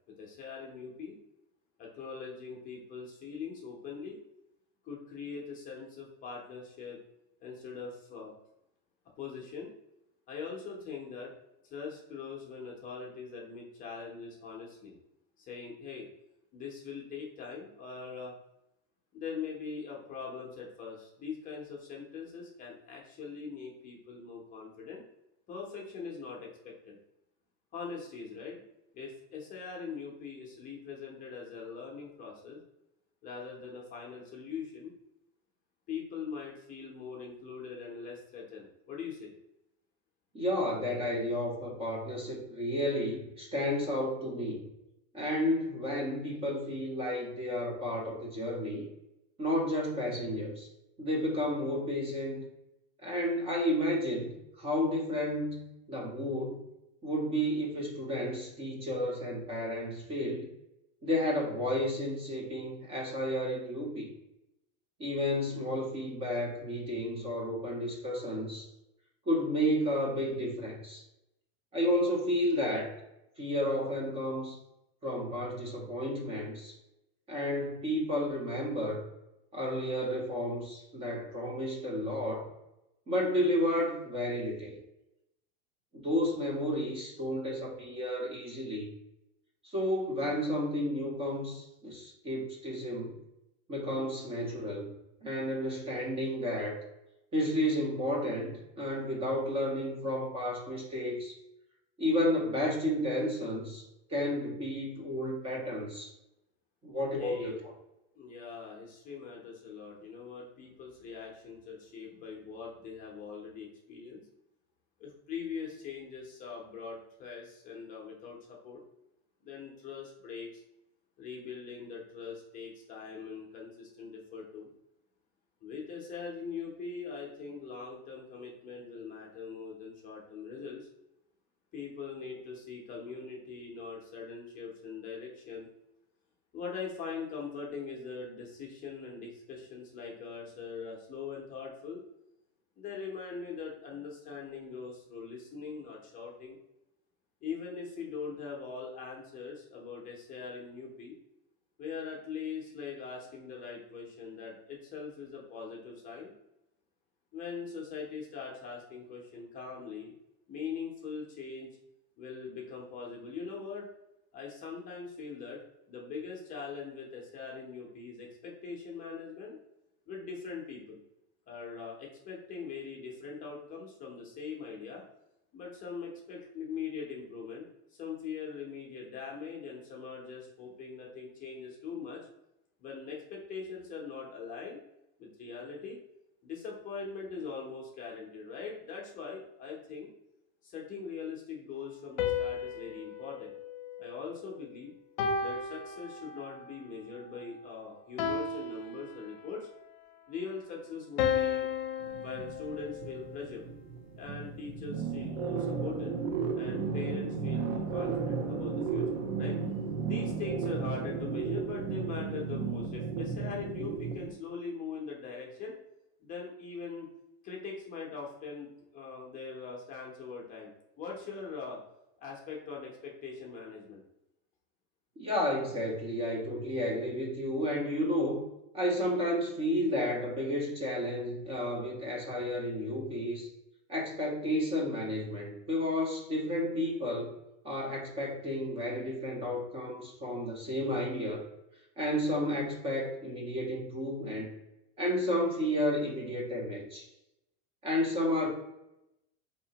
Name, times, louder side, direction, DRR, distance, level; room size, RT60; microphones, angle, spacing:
voice 1, 0.2-1.1 1.8-4.2 4.8-7.0 7.4-8.3 9.2-9.7 10.3-11.3 11.6-15.0 15.4-16.1 16.5-18.3 19.1-25.0 25.5-27.0 27.7-28.6 28.9-32.6 33.2-34.9 35.9-39.3 107.2-107.6 108.2-114.2 115.0-118.8 119.4-120.6 121.2-124.7 125.6-130.9 131.7-135.7 136.5-142.0 142.8-146.6 147.4-151.2 151.8-156.3 157.3-160.1 160.5-161.7 162.2-163.9 164.3-165.6 165.9-169.6 170.1-171.0 171.5-175.0 175.5-182.3 182.8-184.8 185.2-186.0 186.4-190.1 190.6-193.5 194.0-194.9 195.4-199.7 200.3-201.7 202.1-203.6 204.2-206.1 206.5-209.6 210.1-215.7 216.2-217.1 217.4-220.7 221.0-221.8 222.2-224.0, left 5 dB, 25° left, -2 dB, 0.6 m, -42 dB
voice 2, 40.3-44.7 45.1-48.8 49.4-50.7 51.0-52.4 53.0-56.7 57.0-60.5 61.0-64.1 65.0-68.7 69.3-71.0 71.7-72.9 73.4-74.6 75.0-76.7 77.3-79.0 79.5-82.5 83.1-84.8 85.9-88.9 89.6-93.2 93.7-94.9 95.2-96.8 97.3-101.3 102.0-103.8 104.1-106.1 106.8-107.5 225.2-228.4 228.7-233.5 233.9-237.3 237.6-241.4 242.0-244.5 245.0-247.1 247.8-248.5, left 1 dB, 20° right, -2 dB, 0.6 m, -32 dB
sound 1, 192.2-194.6 195.2-196.6 198.2-199.6 201.2-203.5, left 6 dB, 70° left, 0.6 m, -34 dB
sound 2, 202.0-214.3, right 5 dB, 75° right, 0.6 m, -34 dB
4.1 x 2.8 x 2.8 m, 0.87 s
cardioid pair, 165°, 31 cm